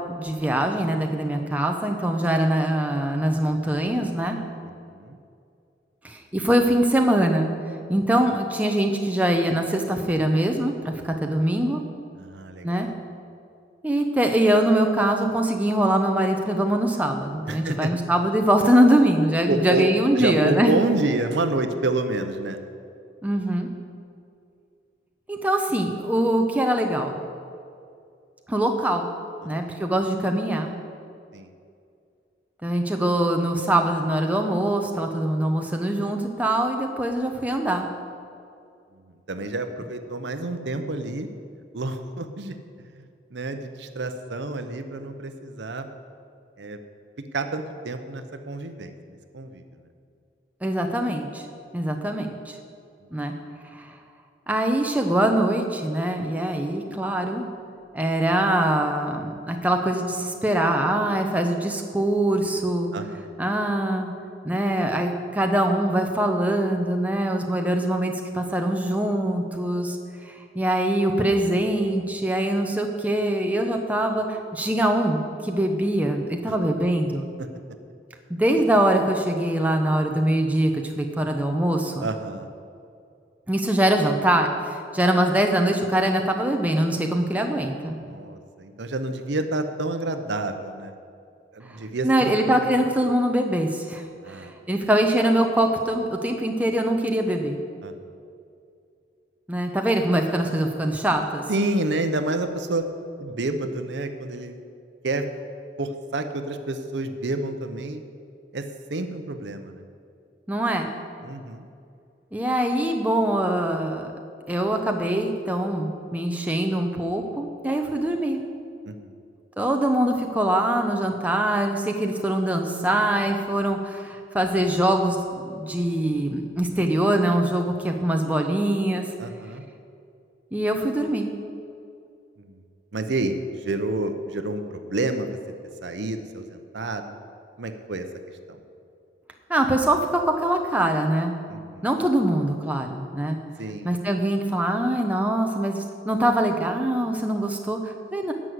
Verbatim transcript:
de viagem, né, daqui da minha casa, então já era na nas montanhas, né. Uhum. E foi o fim de semana. Então, tinha gente que já ia na sexta-feira mesmo, pra ficar até domingo, Ah, legal. né. E te e eu, no meu caso, consegui enrolar meu marido e falei: "Vamos no sábado". A gente vai no sábado e volta no domingo, já já Poupou ganhei um já dia, poupou né. um dia, uma noite pelo menos, né. Uhum. Então, assim, o que era legal? O local, né, porque eu gosto de caminhar. Sim. Então a gente chegou no sábado na hora do almoço, estava todo mundo almoçando junto e tal, e depois eu já fui andar. Também já aproveitou mais um tempo ali, longe, né, de distração ali para não precisar, eh, ficar tanto tempo nessa convivência, nesse convívio, né. Exatamente, exatamente, né. Aí chegou a noite, né, e aí, claro, era aquela coisa de se esperar, ai, faz o discurso, Aham. ah, né, aí cada um vai falando, né, os melhores momentos que passaram juntos, e aí o presente, aí não sei o quê. E eu já estava tinha um que bebia, ele estava bebendo desde a hora que eu cheguei lá na hora do meio-dia, que eu te falei que foi a hora do almoço. Aham. Isso já era jantar, já era umas dez da noite, o cara ainda estava bebendo, eu não sei como que ele aguenta. Nossa, então já não devia estar tão agradável, né. Devia Não, ser ele ele estava querendo que todo mundo bebesse. Hã. Ele ficava enchendo o meu copo to o tempo inteiro e eu não queria beber. Aham. Né, tá vendo como vai ficando as coisas vão ficando chatas? Sim, né, ainda mais a pessoa bêbado, né, quando ele quer forçar que outras pessoas bebam também, é sempre um problema, né. Não é? Uhum. E aí, bom, hã, eu acabei então me enchendo um pouco, e aí eu fui dormir. Uhum. Todo mundo ficou lá no jantar, eu sei que eles foram dançar e foram fazer jogos de exterior, né, um jogo que é com umas bolinhas, Aham. e eu fui dormir. Uhum. Mas e aí, gerou gerou um problema você ter saído, se ausentado? Como é que foi essa questão? Ah, o pessoal fica com aquela cara, né. Uhum. Não todo mundo, claro, né, Sim. mas tem alguém que fala: "Ai, nossa, mas não estava legal, você não gostou?". Falei: "Não".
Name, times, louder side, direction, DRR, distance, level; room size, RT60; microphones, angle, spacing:
voice 1, 0.1-4.4 6.0-7.5 7.9-11.8 12.6-12.9 13.8-20.7 23.2-23.7 25.3-27.1 28.5-29.1 29.4-30.7 32.6-37.9 50.6-51.5 51.7-52.6 53.1-53.3 53.7-53.9 54.5-57.4 57.9-62.9 63.4-64.1 64.4-70.0 70.2-77.3 78.3-82.1 83.5-88.0 91.7-97.6 99.5-101.4 110.5-110.9 112.3-114.1 114.5-118.4 119.6-125.2 125.4-129.0 130.5-131.3 139.5-141.3 141.8-143.4 143.8-148.3, right 1 dB, 10° right, 3 dB, 0.7 m, -23 dB
voice 2, 4.6-5.2 12.2-12.9 17.5-17.9 19.5-19.9 20.2-22.6 31.3-31.5 39.3-41.3 41.7-43.0 43.3-45.9 46.6-46.8 47.3-49.6 62.9-63.4 77.4-77.5 82.0-82.5 88.0-90.9 91.5-92.3 92.6-92.7 94.2-94.5 97.8-98.1 101.5-102.9 103.2-104.6 105.0-105.2 105.8-108.0 108.5-108.6 108.9-109.8 111.2-111.7 118.9-119.1 129.2-129.7 132.4-132.6 132.9-135.3 135.8-137.1 137.6-138.0 138.5-138.6 141.5-141.9 143.6-143.9, right 2 dB, 75° right, 8 dB, 0.7 m, -29 dB
11.0 x 6.2 x 8.0 m, 2.4 s
head